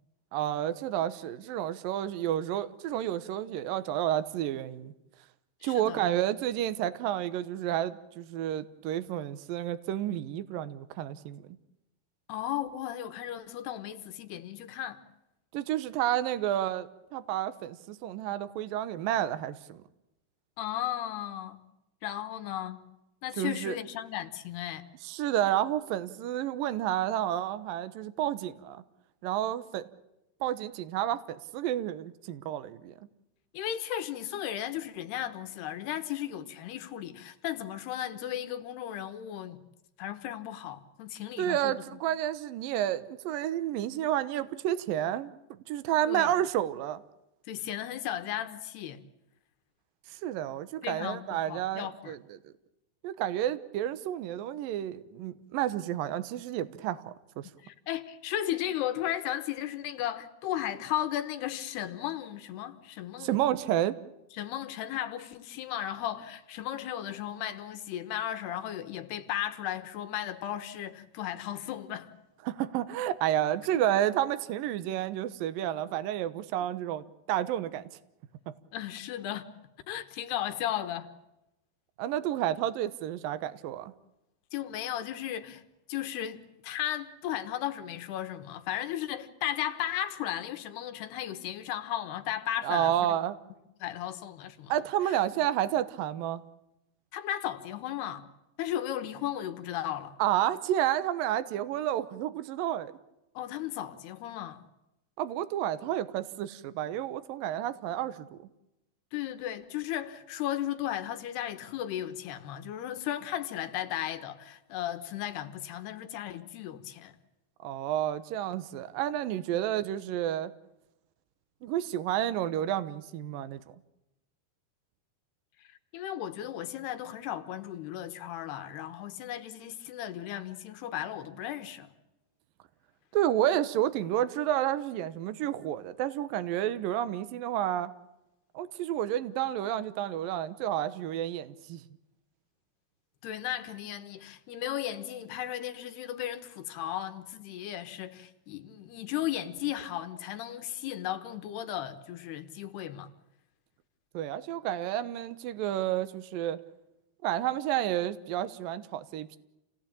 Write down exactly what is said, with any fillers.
啊，这倒是，这种时候有时候这种有时候也要找找他自己的原因。就我感是的，觉最近才看到一个，就是还就是怼粉丝那个曾黎，不知道你有没有看到新闻？哦，我好像有看热搜，但我没仔细点进去看。这就是他那个他把粉丝送他的徽章给卖了还是什么？哦，然后呢？那确实有点就是伤感情哎。是的，然后粉丝问他，他好像还就是报警了，然后粉报警，警察把粉丝给警告了一遍。因为确实你送给人家就是人家的东西了，人家其实有权利处理，但怎么说呢？你作为一个公众人物，反正非常不好，从情理对啊，上说不通。这关键是你也作为明星的话，你也不缺钱，不就是他还卖二对手了。对，显得很小家子气，是的，我就非感觉常不好，把人家，要分儿。对对对，就感觉别人送你的东西，嗯，卖出去好像其实也不太好，说实话。哎，说起这个，我突然想起，就是那个杜海涛跟那个沈梦什么沈沈梦梦辰，沈梦辰，他俩不夫妻嘛？然后沈梦辰有的时候卖东西卖二手，然后有也被扒出来说卖的包是杜海涛送的。哎呀，这个他们情侣间就随便了，反正也不伤这种大众的感情嗯，是的，挺搞笑的。啊。那杜海涛对此是啥感受啊？就没有，就是就是他杜海涛倒是没说什么，反正就是大家扒出来了，因为沈梦辰他有闲鱼账号嘛，大家扒出来了，说这个哦，杜海涛送的什么。哎，他们俩现在还在谈吗？他们俩早结婚了，但是有没有离婚我就不知道了。啊，竟然他们俩结婚了，我都不知道哎。哦，他们早结婚了。啊，不过杜海涛也快四十吧，因为我总感觉他才二十多。对对对，就是说，就是杜海涛其实家里特别有钱嘛，就是说虽然看起来呆呆的，呃，存在感不强，但是说家里巨有钱。哦，这样子，哎，那你觉得就是你会喜欢那种流量明星吗？那种？因为我觉得我现在都很少关注娱乐圈儿了，然后现在这些新的流量明星，说白了我都不认识。对，我也是，我顶多知道他是演什么剧火的，但是我感觉流量明星的话，哦，其实我觉得你当流量就当流量，你最好还是有点演技。对，那肯定啊，你你没有演技，你拍出来电视剧都被人吐槽，你自己也是，你你你只有演技好，你才能吸引到更多的就是机会嘛。对，而且我感觉他们这个就是，我感觉他们现在也比较喜欢炒 C P。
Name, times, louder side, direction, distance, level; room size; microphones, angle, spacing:
voice 1, 0.3-4.9 5.6-11.5 15.5-19.8 23.4-23.8 25.0-28.8 29.2-29.9 30.4-32.9 41.4-45.3 45.7-47.0 50.1-52.4 53.0-57.5 63.2-64.0 72.5-77.9 82.0-83.9 92.6-93.4 94.7-96.4 100.2-102.9 105.2-108.4 117.6-120.5 121.6-123.6 133.1-137.9 138.5-141.8 154.1-156.6 157.2-159.4, right 12 dB, 70° right, 2.6 m, -30 dB
voice 2, 5.6-6.0 12.3-15.0 20.6-21.6 22.0-22.9 23.2-24.8 33.5-39.6 40.0-41.8 46.1-46.3 47.5-49.0 50.8-52.2 57.6-63.4 64.3-72.1 78.7-79.5 79.9-81.1 84.5-85.6 85.9-93.2 93.8-94.7 95.1-95.2 97.1-98.3 98.6-100.1 103.4-104.6 109.1-117.1 125.9-131.9 143.2-153.1, left 11 dB, 85° left, 3.3 m, -35 dB
29.0 x 18.0 x 8.7 m
omnidirectional pair, 4.6 m